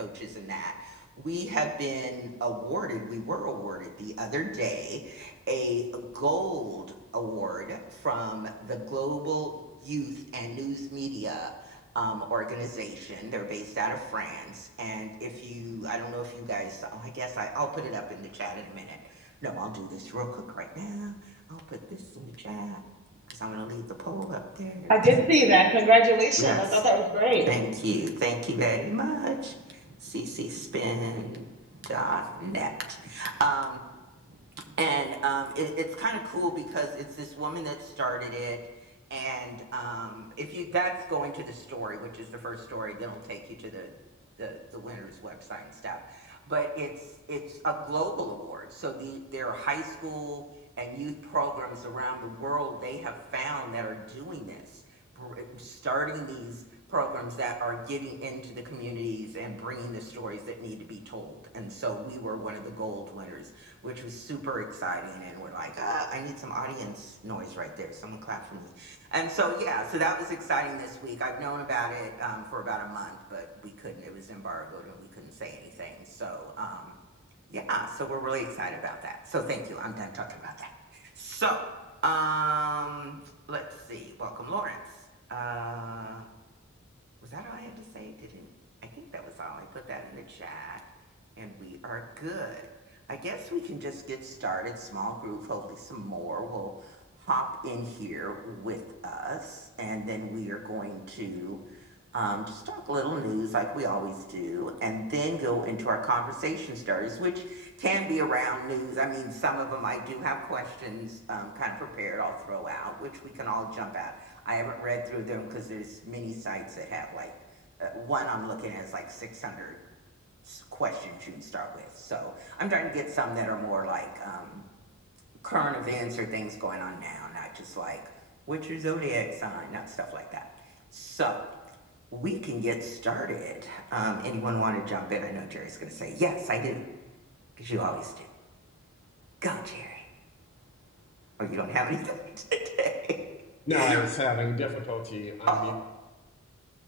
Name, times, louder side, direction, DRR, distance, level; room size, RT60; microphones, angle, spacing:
voice 1, 0.0-9.5 9.8-22.8 23.3-25.0 26.4-26.8 27.4-33.8 34.3-34.4 34.8-38.6 39.1-43.9 44.4-46.9 47.3-50.4 50.8-54.6 55.2-56.6 56.9-76.9 77.5-81.7 82.0-83.2 83.5-84.8 85.3-86.3 87.3-88.5 89.0-90.8 91.4-92.6 93.1-101.9 102.1-117.3 117.8-119.8 120.5-124.6 125.4-128.0 128.5-130.4 130.9-131.4 132.1-136.8 137.6-138.3 139.4-140.0 141.4-143.2 143.7-144.0 145.5-145.7, right 2 dB, 55° right, 4 dB, 1.0 m, -33 dB
voice 2, 24.9-27.5, right 1 dB, 35° right, 0 dB, 1.6 m, -20 dB
voice 3, 143.7-145.7, left 3 dB, 30° left, 5 dB, 0.7 m, -29 dB
16.5 x 7.5 x 3.0 m, 1.1 s
head